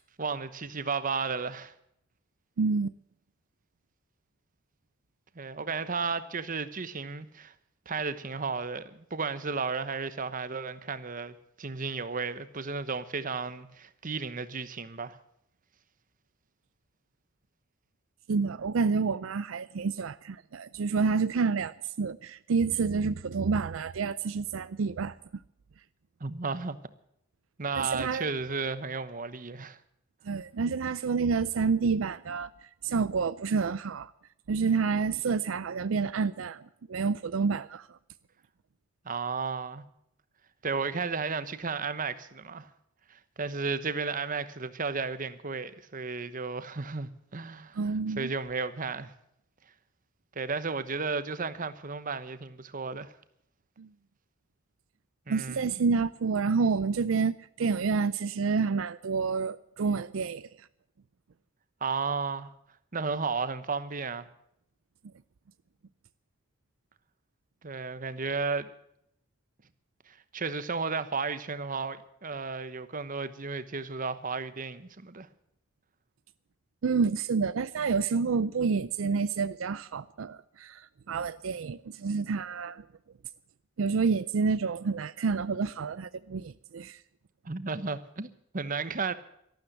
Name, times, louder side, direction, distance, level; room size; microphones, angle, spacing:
voice 1, 0.2-1.7 5.3-7.5 7.9-15.2 26.2-26.8 27.6-29.8 39.0-39.8 40.6-42.7 43.1-49.1 50.4-53.1 55.3-55.7 61.8-62.5 62.9-64.3 67.6-68.7 70.1-75.3 87.4-88.3 88.5-89.1, right 4 dB, 40° right, 1.0 m, -33 dB
voice 2, 2.6-2.9 18.3-25.1 27.8-28.3 30.2-32.5 32.8-34.1 34.5-36.6 36.9-37.9 47.8-48.3 53.8-53.9 55.3-60.5 76.8-82.8 83.8-87.0, right 5 dB, 80° right, 0.5 m, -28 dB
13.0 x 12.0 x 7.9 m
head